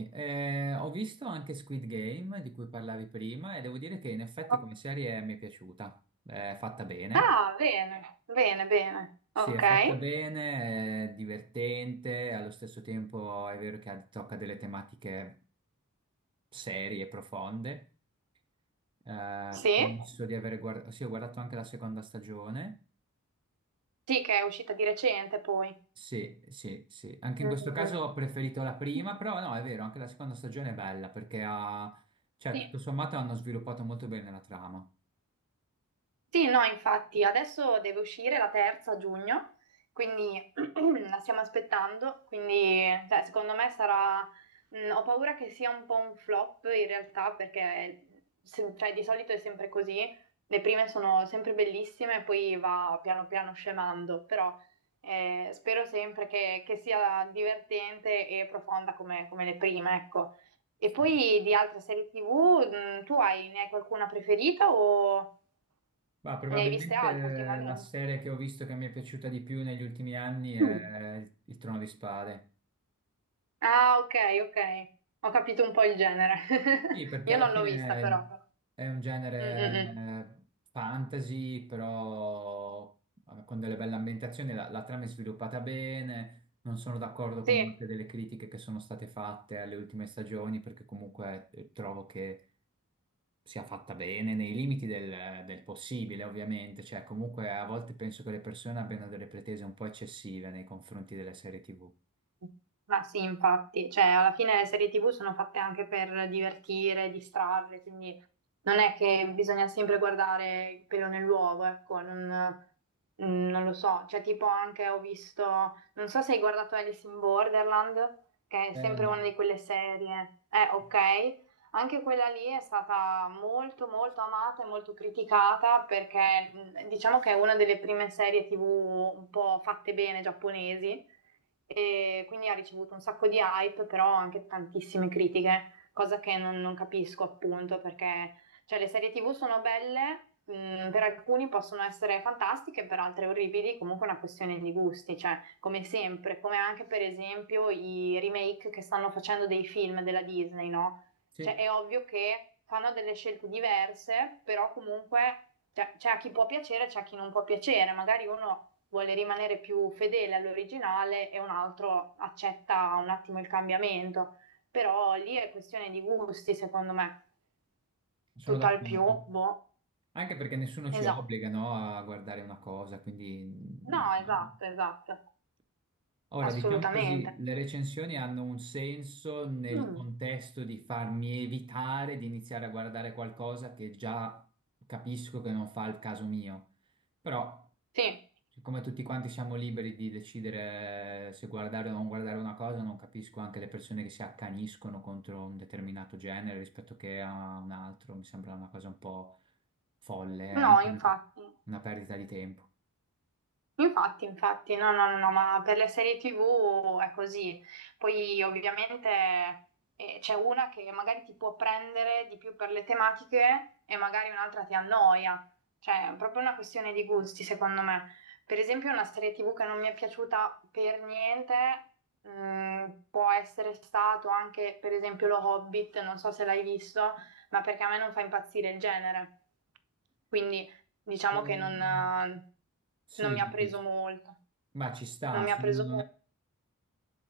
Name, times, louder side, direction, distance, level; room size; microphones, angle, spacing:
voice 1, 0.0-6.0 6.3-7.3 9.4-15.4 16.5-17.9 19.1-22.8 26.0-32.0 32.4-34.9 61.0-61.1 66.2-72.5 76.9-78.3 78.8-80.4 80.7-82.9 83.3-92.4 93.5-101.9 118.7-119.2 151.4-151.6 168.4-169.2 170.1-174.5 176.3-184.4 184.9-186.7 187.2-187.7 188.6-199.4 200.0-201.0 201.7-202.7 231.3-232.1 233.1-233.8 234.7-236.0, right 3 dB, 20° right, 0.4 m, -38 dB
voice 2, 7.1-9.1 9.4-9.9 19.5-19.9 24.1-25.7 27.4-27.9 28.9-29.1 32.5-32.6 36.3-39.5 40.0-44.3 44.7-48.0 48.5-50.1 50.5-54.6 55.0-60.3 60.8-65.3 66.5-67.8 70.6-70.8 73.6-74.9 75.2-77.0 77.3-78.2 79.4-79.9 87.5-87.7 102.4-102.5 102.9-108.2 108.7-112.6 113.2-118.1 118.5-121.4 121.7-131.0 131.8-135.7 136.0-138.3 138.7-140.2 140.5-150.9 151.4-152.4 152.7-155.4 155.8-158.6 158.9-164.3 164.7-167.1 168.5-169.6 170.9-171.2 173.9-175.2 176.4-177.2 179.7-180.0 188.0-188.2 200.5-201.5 203.8-209.6 210.0-215.4 215.8-221.8 222.2-229.3 230.3-230.7 231.1-232.4 233.2-234.2 235.3-236.0, right 6 dB, 85° right, 0.7 m, -29 dB
6.5 x 4.1 x 4.0 m
head